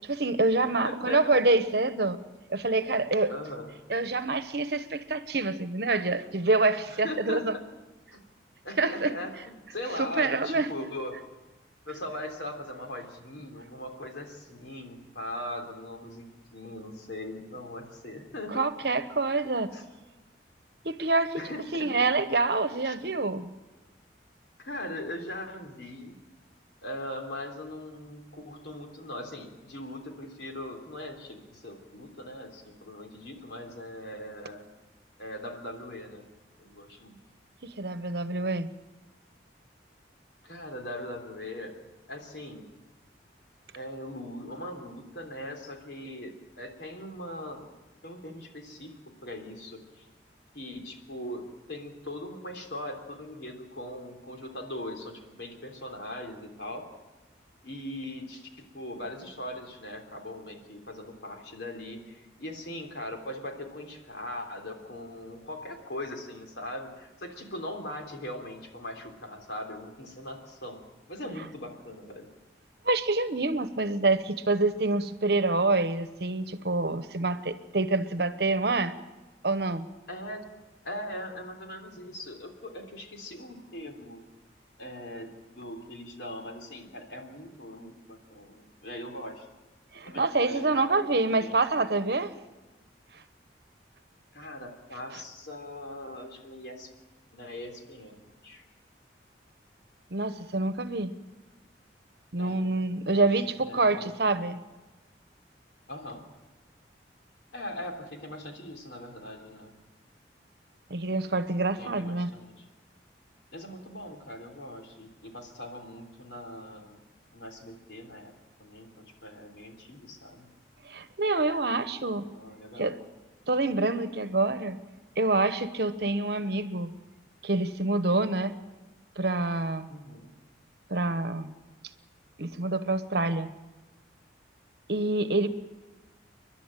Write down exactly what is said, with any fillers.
Tipo assim, eu jamais. Quando eu acordei cedo, eu falei, cara, eu, eu jamais tinha essa expectativa, assim, entendeu? De, de ver o U F C até duas horas. Sei lá, superou, tipo, o pessoal vai, sei lá, fazer uma rodinha, alguma coisa assim, paga, uma musiquinha, não sei, não, U F C. Qualquer coisa. E pior que, tipo assim, é legal, você já viu? Cara, eu já vi, uh, mas eu não curto muito não, assim, de luta eu prefiro, não é tipo, ser luta, né, assim, provavelmente dito, mas é, é W W E, né, eu gosto muito. O que, que é W W E? Cara, W W E, assim, é uma luta, né, só que é, tem, uma, tem um termo específico pra isso, que, tipo, tem toda uma história, todo um enredo com, com os lutadores, são, tipo, bem de personagens e tal, e, tipo, várias histórias, né, acabam meio que fazendo parte dali, e assim, cara, pode bater com escada, com qualquer coisa, assim, sabe, só que, tipo, não bate realmente pra machucar, sabe, é uma encenação, mas é muito bacana, velho. Eu acho que eu já vi umas coisas dessas, que, tipo, às vezes tem uns super-heróis, assim, tipo, se bater, tentando se bater, não é? Ou não? É, é, é mais ou menos isso. Eu, é que eu esqueci o termo é, do que eles dão, mas assim, é, é muito, muito bacana. É, eu gosto. Nossa, esses eu nunca vi, mas passa na T V? Cara, passa, acho que na E S P N. Nossa, isso eu nunca vi. Não, eu já vi tipo corte, sabe? Aham. Uhum. É, é, porque tem bastante disso, na verdade, né? É que tem uns cortes engraçados, né? Esse é muito bom, cara, eu gosto. E passava muito na, no S B T na época também, então, tipo, é bem antigo, sabe? Não, eu acho que eu tô lembrando aqui agora, eu acho que eu tenho um amigo que ele se mudou, né, pra... pra... ele se mudou pra Austrália. E ele...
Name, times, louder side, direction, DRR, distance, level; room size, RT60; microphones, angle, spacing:
voice 1, 0.0-2.2 2.5-3.3 3.9-7.5 8.8-9.1 10.0-10.7 18.5-19.7 20.8-21.4 21.7-23.5 37.6-38.7 72.8-78.9 79.4-79.9 89.9-92.3 100.1-101.1 102.3-104.6 110.9-112.3 120.9-122.2 122.8-123.0 123.5-124.8 125.2-126.9 127.4-128.5 129.2-129.9 130.9-131.5 132.4-133.5 134.9-135.5, right 2 dB, 60° right, 12 dB, 1.1 m, -26 dB
voice 2, 0.6-1.2 3.3-3.8 6.9-7.6 8.1-8.2 8.6-11.2 11.9-18.6 19.7-19.9 21.3-21.9 22.8-23.0 24.6-26.1 26.8-34.7 35.2-36.3 36.6-37.2 40.4-41.7 42.1-42.7 43.7-47.7 48.0-50.1 50.5-56.9 57.6-70.8 71.1-72.3 80.1-80.4 80.8-84.2 84.8-89.5 90.0-91.0 91.4-92.0 94.3-96.9 97.3-98.7 102.4-102.7 103.1-104.1 105.9-106.2 107.5-109.8 111.8-112.6 113.5-117.0 117.3-118.3 118.6-120.5 122.1-122.9 129.9-130.3, left 1 dB, 70° left, 3 dB, 3.5 m, -40 dB
29.5 x 11.5 x 9.0 m, 1.1 s
head